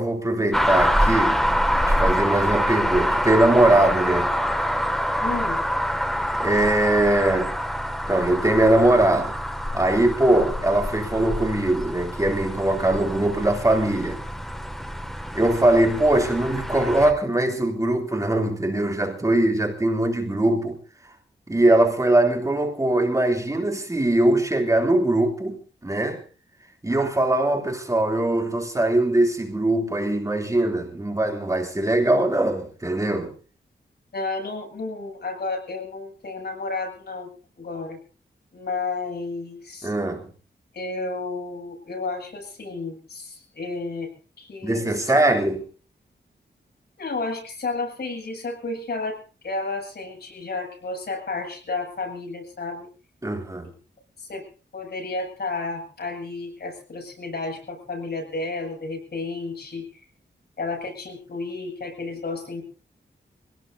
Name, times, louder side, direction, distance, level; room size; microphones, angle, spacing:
voice 1, 0.0-1.4 1.9-4.3 6.4-7.5 8.1-9.4 9.7-14.2 15.3-20.8 21.5-26.2 26.8-33.3 39.8-40.3 44.6-45.6 53.2-53.7, right 1 dB, 20° right, 3.1 m, -21 dB
sound 1, 0.5-17.1, equal, ahead, 2.1 m, -26 dB
voice 2, 5.2-5.6 34.1-37.3 37.6-38.0 38.5-39.9 40.7-44.1 44.4-45.0 47.0-52.9 54.2-54.4 54.7-60.0 60.6-62.6, left 3 dB, 65° left, 7.8 m, -32 dB
25.5 x 17.5 x 2.8 m
wide cardioid pair, 105°, 18 cm